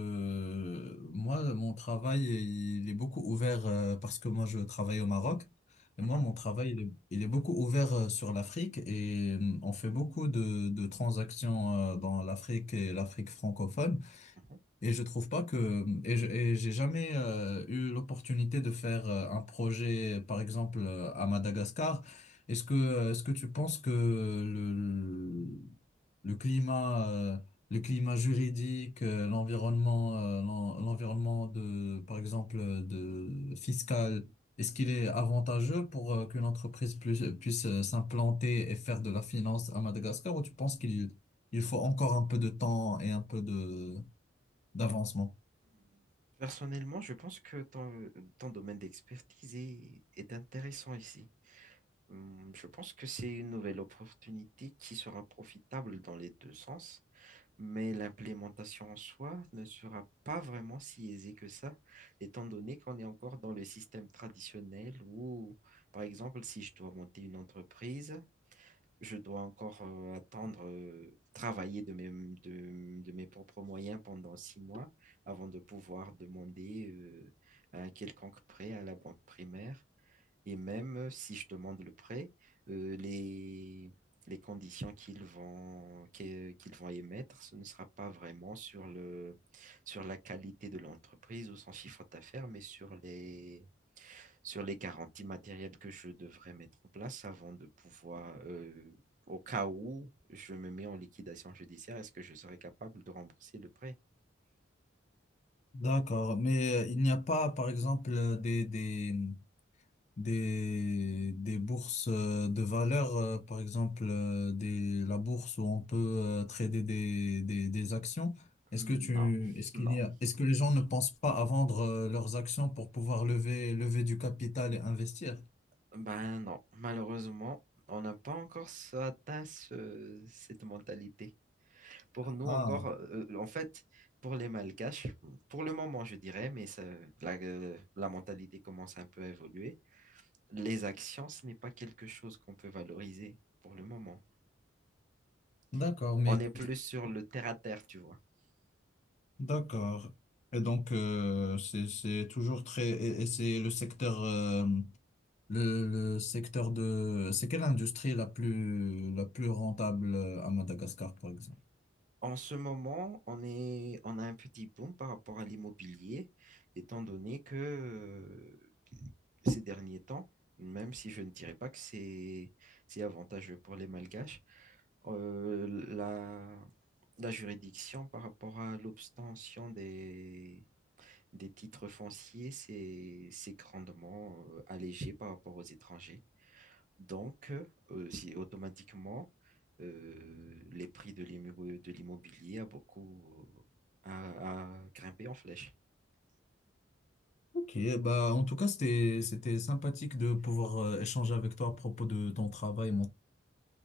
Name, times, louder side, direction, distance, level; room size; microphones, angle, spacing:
voice 1, 0.0-5.5 6.0-14.3 14.8-25.8 26.2-34.3 34.6-41.2 41.5-44.1 44.7-45.3 105.7-109.4 110.2-118.4 118.7-125.4 132.5-132.8 145.7-146.4 149.4-150.1 150.5-154.9 155.5-161.6 197.5-203.1, left 3 dB, 35° left, 0.3 m, -33 dB
voice 2, 46.4-51.8 52.1-68.3 68.5-83.9 84.3-93.7 94.0-96.7 96.9-99.0 99.3-104.0 118.8-119.3 119.7-120.0 125.9-127.6 127.9-131.3 131.7-133.7 133.9-143.4 143.6-144.2 145.7-145.8 146.3-148.2 162.2-168.6 168.9-169.1 169.4-170.3 170.6-176.7 177.2-180.6 181.0-193.6 194.0-195.7, right 2 dB, 40° right, 0.5 m, -43 dB
2.6 x 2.1 x 2.4 m
head